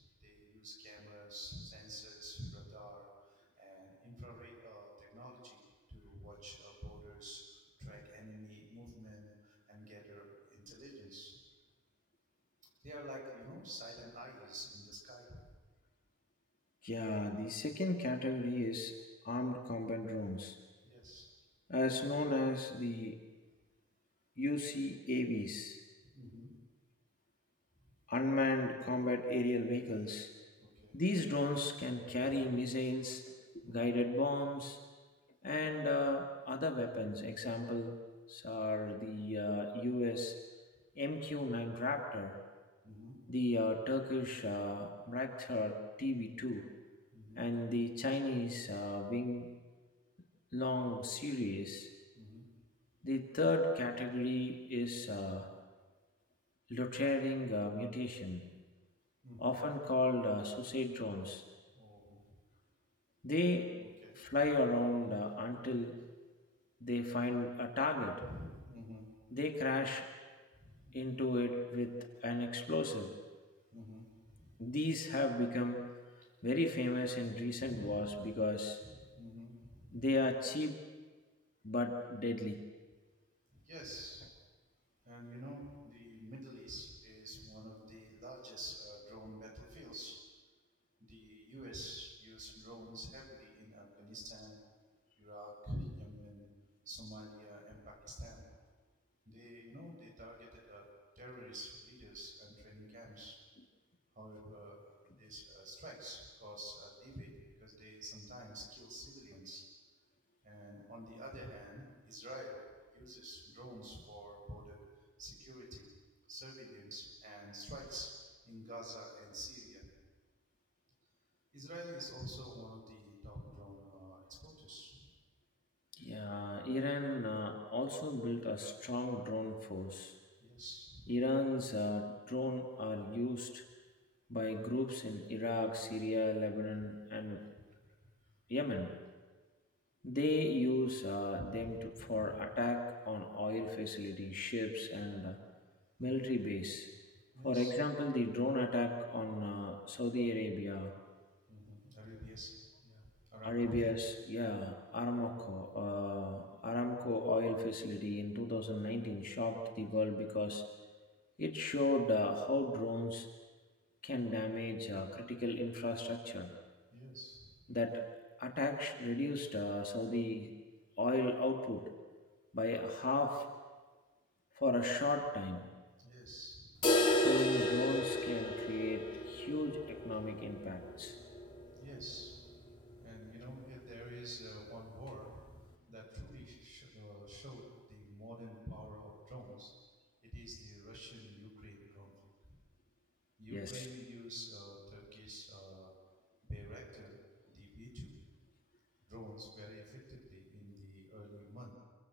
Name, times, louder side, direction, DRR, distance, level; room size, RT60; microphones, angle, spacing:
voice 1, 0.2-5.6 5.9-11.4 12.8-15.4 20.8-21.3 26.1-26.5 30.6-31.0 33.6-33.9 42.8-43.2 47.1-47.4 52.1-52.4 59.2-59.5 61.7-62.2 63.8-64.4 68.2-69.1 70.6-70.9 73.7-74.6 77.6-78.4 78.9-80.1 83.5-84.3 85.0-90.2 91.1-94.6 95.2-96.5 96.9-98.4 99.3-100.8 101.2-103.4 104.2-107.3 107.6-109.6 110.4-112.6 112.9-114.8 115.2-115.9 116.3-118.1 118.4-119.9 121.5-125.1 130.4-131.1 141.4-142.4 146.0-146.3 147.3-147.8 151.5-152.5 152.8-153.8 166.9-167.5 176.0-176.7 181.8-182.4 183.0-185.4 185.9-189.7 190.3-192.1 193.4-195.9 196.5-197.2 197.5-198.1 199.1-201.7, equal, 35° right, 0 dB, 7.1 m, -50 dB
voice 2, 16.8-18.9 19.2-20.6 21.7-23.2 24.4-25.8 28.1-30.3 30.9-33.2 33.5-34.8 35.4-38.0 38.3-40.4 41.0-42.4 43.3-46.7 47.4-49.5 50.5-51.9 53.0-55.5 56.7-58.5 59.4-61.4 63.2-63.7 64.2-66.0 66.8-68.2 69.3-70.1 70.9-72.0 72.2-73.1 74.6-75.9 76.4-78.8 79.9-80.7 81.6-82.7 125.9-130.1 131.1-133.6 134.3-137.4 138.5-139.0 140.0-145.4 146.0-146.9 147.4-150.9 153.4-160.6 161.4-163.3 164.0-166.5 167.7-168.0 168.4-170.6 171.0-171.8 172.5-173.5 174.6-175.7 177.2-181.2 193.5-193.9, left 2 dB, 40° left, 3 dB, 2.3 m, -35 dB
sound 1, 176.8-182.6 182.9-183.0 183.4-183.5 184.0-184.1 185.0-185.1, left 1 dB, 25° left, 1.9 m, -34 dB
28.0 x 24.5 x 8.0 m, 1.3 s
head